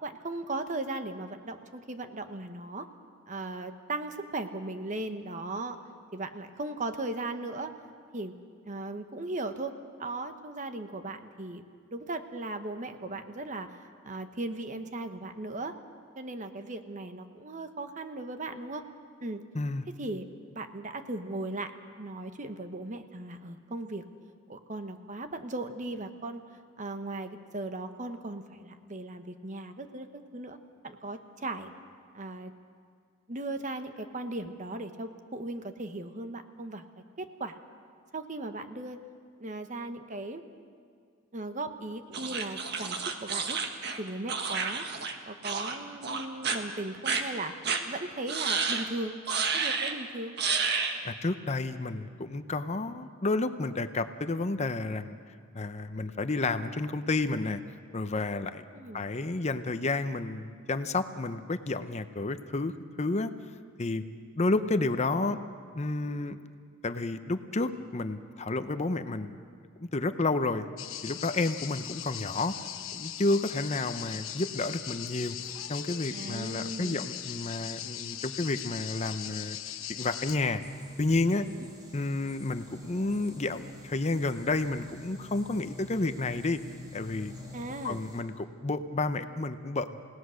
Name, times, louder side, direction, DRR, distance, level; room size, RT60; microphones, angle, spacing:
voice 1, 0.0-2.9 3.3-5.8 6.1-7.7 8.1-8.3 8.6-9.7 10.0-11.6 11.9-13.8 14.0-15.7 16.2-18.8 19.2-19.4 20.0-20.3 20.5-21.7 22.0-24.0 24.5-26.4 26.8-30.6 30.8-31.7 32.1-32.5 33.3-36.8 37.2-37.6 38.1-39.0 39.4-40.4 41.3-43.6 44.0-44.8 45.3-47.5 47.9-49.2 49.5-50.3 58.7-59.1 76.1-77.0 87.5-88.0, right 2 dB, 35° right, 8 dB, 1.1 m, -37 dB
sound 1, 42.1-45.2 45.4-45.8 46.0-46.6 47.0-47.2 47.6-47.8 48.3-48.9 49.3-49.9 50.4-51.0, right 5 dB, 55° right, 1.6 m, -30 dB
voice 2, 51.0-55.2 55.5-57.6 57.9-58.6 58.9-63.3 63.8-64.0 64.4-65.4 65.7-66.4 66.8-69.4 69.8-70.7 71.0-72.5 72.9-75.4 75.7-79.6 79.9-80.6 81.0-81.5 81.9-86.6 86.9-87.3 87.8-90.0, left 2 dB, 35° left, 10 dB, 0.7 m, -30 dB
sound 2, 70.8-80.4, left 10 dB, 70° left, 1.1 m, -39 dB
sound 3, 80.6-88.2, left 1 dB, 20° right, 3.7 m, -47 dB
29.0 x 17.5 x 6.4 m, 2.2 s
head